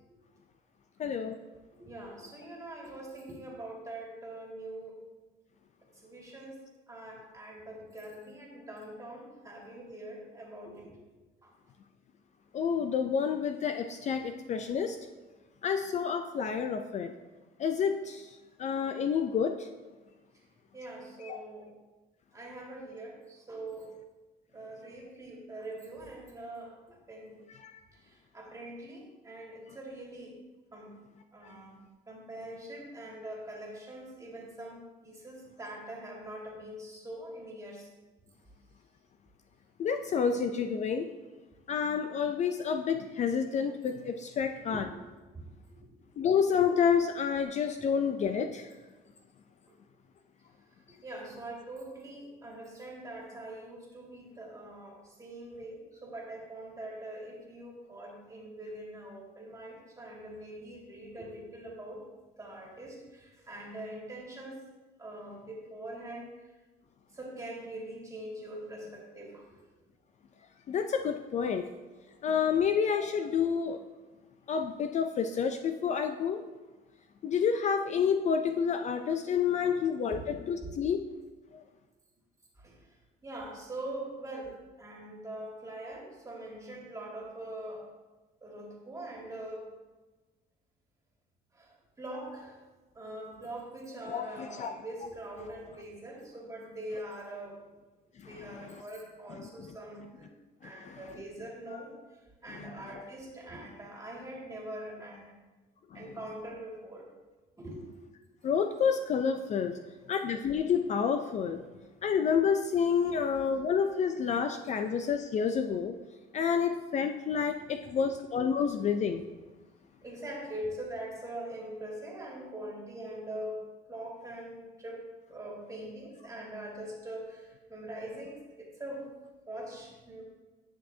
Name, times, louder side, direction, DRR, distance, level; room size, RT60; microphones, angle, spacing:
voice 1, 1.0-1.4 12.5-15.0 15.6-17.1 17.6-18.3 18.6-19.7 21.2-21.4 27.6-27.7 39.8-41.1 41.7-44.8 46.2-48.7 70.7-71.7 72.2-73.8 74.5-76.4 77.2-81.0 94.1-94.7 98.5-98.8 100.6-101.0 101.7-101.8 105.9-106.0 108.4-109.8 110.1-111.6 112.0-116.0 116.3-119.2, left 7 dB, 45° left, 7 dB, 0.4 m, -29 dB
voice 2, 1.7-5.0 5.9-6.6 6.9-11.0 11.4-11.5 20.7-21.7 22.3-24.0 24.5-27.4 27.9-30.4 30.7-30.9 31.3-31.8 32.1-37.9 44.7-44.8 45.2-46.0 47.8-47.9 50.9-62.0 62.4-64.6 65.0-66.5 67.1-69.6 79.6-79.8 80.1-80.8 82.6-83.0 83.2-87.9 88.4-89.7 91.5-92.6 92.9-97.6 98.2-100.3 100.6-105.3 105.9-107.1 107.6-107.8 108.4-108.5 113.0-113.2 117.3-117.9 120.0-123.6 123.9-129.1 129.5-130.2, right 1 dB, 20° right, -2 dB, 2.1 m, -43 dB
10.0 x 6.2 x 2.7 m, 1.2 s
cardioid pair, 110°, 17 cm